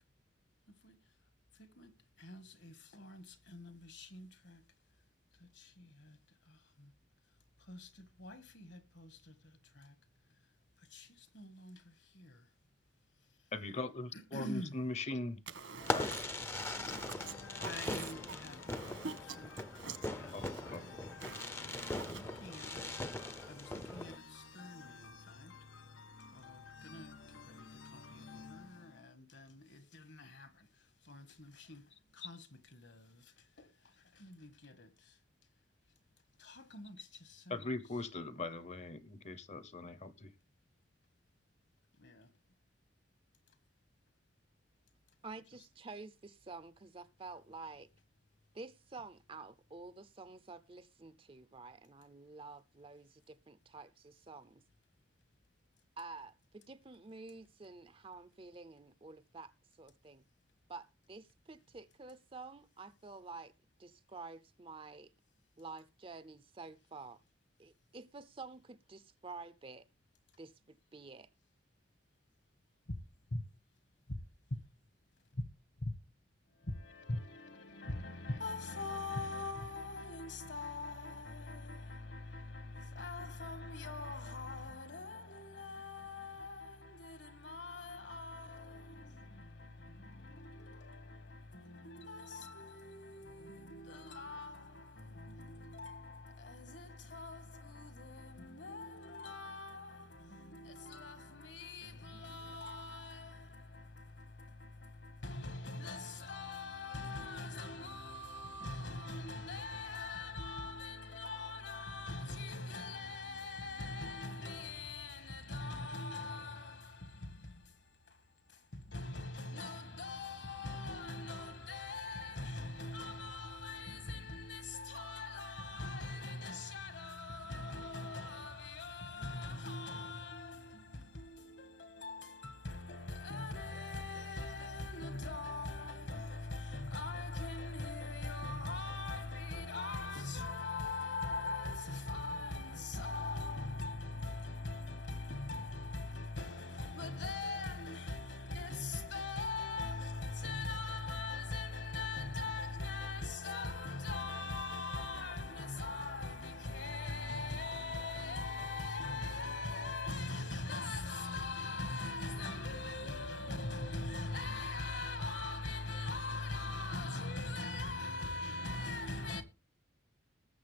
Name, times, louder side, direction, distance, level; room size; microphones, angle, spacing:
voice 1, 1.6-1.9 2.2-4.6 5.4-6.2 6.5-6.9 7.6-9.9 10.8-12.5 14.1-14.8 17.6-19.0 19.8-22.9 23.4-25.5 26.3-30.7 31.0-31.8 32.1-35.2 36.4-37.6 42.0-42.3 72.9-73.0 73.3-73.4 74.1-74.2 74.5-74.6 75.3-75.5 75.8-75.9 76.5-118.2 118.5-169.4, left 3 dB, 65° left, 1.7 m, -42 dB
voice 2, 13.5-15.4 15.9-16.1 20.3-20.8 37.5-40.3, left 2 dB, 35° left, 0.8 m, -40 dB
voice 3, 15.5-16.2 16.6-17.3 17.8-18.1 18.7-19.1 19.8-20.0 21.2-21.4 21.9-22.1, right 5 dB, 75° right, 1.9 m, -45 dB
Fireworks, 15.8-24.2, left 2 dB, 15° left, 0.6 m, -41 dB
sound 1, 16.7-29.0, left 5 dB, 85° left, 0.9 m, -54 dB
voice 4, 45.2-47.9 48.5-54.6 56.0-59.5 59.8-60.2 60.7-63.5 63.8-65.1 65.6-67.2 67.6-69.8 70.4-71.3, right 3 dB, 30° right, 0.6 m, -50 dB
19.5 x 7.3 x 3.4 m
head